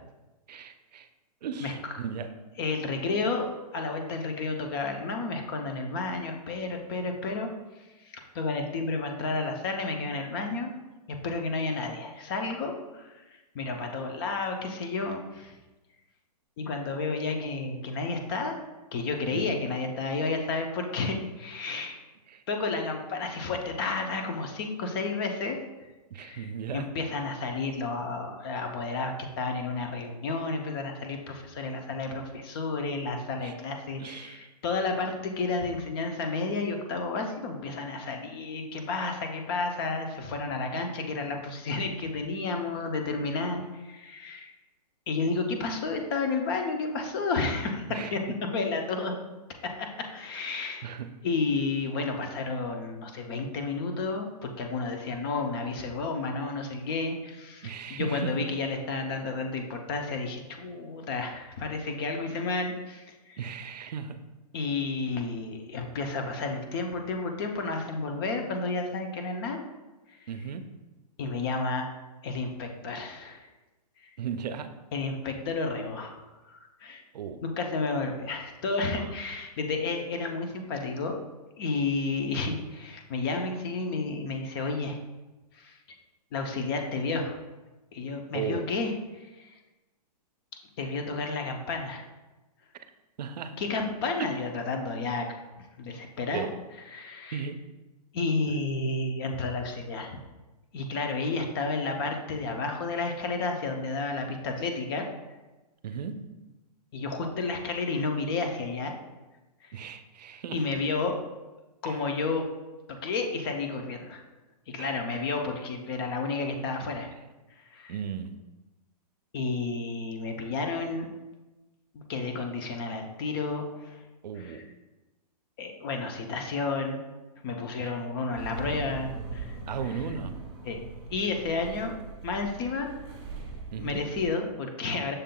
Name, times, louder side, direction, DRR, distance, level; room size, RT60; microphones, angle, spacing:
voice 1, 0.5-1.1 1.4-2.3 19.3-19.6 22.3-22.4 26.1-26.9 33.4-33.6 34.0-34.4 47.9-48.1 50.8-51.1 57.6-58.3 63.4-64.2 70.3-70.6 74.2-74.7 77.1-77.4 79.0-79.1 88.3-88.8 93.2-93.5 96.3-96.6 97.3-97.6 105.8-106.2 109.7-110.6 111.8-112.0 114.8-115.0 117.9-118.3 124.2-124.7 127.8-127.9 129.7-130.3 133.7-134.0, right 7 dB, 85° right, 9 dB, 0.5 m, -36 dB
voice 2, 2.6-3.5 3.7-7.5 8.1-10.8 11.2-13.2 13.5-15.5 16.6-18.5 18.9-22.0 22.5-25.6 26.2-44.5 45.1-48.2 48.5-49.2 49.6-50.9 51.2-63.5 64.5-69.6 71.2-71.9 72.2-73.4 74.9-77.0 77.4-81.1 81.6-85.0 85.6-85.7 86.3-87.3 87.9-88.9 89.4-89.5 90.8-92.0 93.6-95.3 95.8-96.5 96.9-97.5 98.1-100.2 100.7-105.1 106.9-108.9 109.6-109.7 110.5-111.2 111.8-112.5 112.9-114.2 114.7-117.1 117.7-118.0 119.3-121.1 121.9-124.0 124.4-124.7 125.6-127.0 127.4-129.6 129.8-130.0 130.6-130.8 131.1-131.9 132.2-132.9 133.8-135.1, left 3 dB, 35° left, 4 dB, 0.5 m, -31 dB
sound 1, 128.4-134.3, right 3 dB, 35° right, 1.3 m, -40 dB
6.5 x 3.7 x 2.2 m, 1.1 s
hypercardioid pair, 155°, 21 cm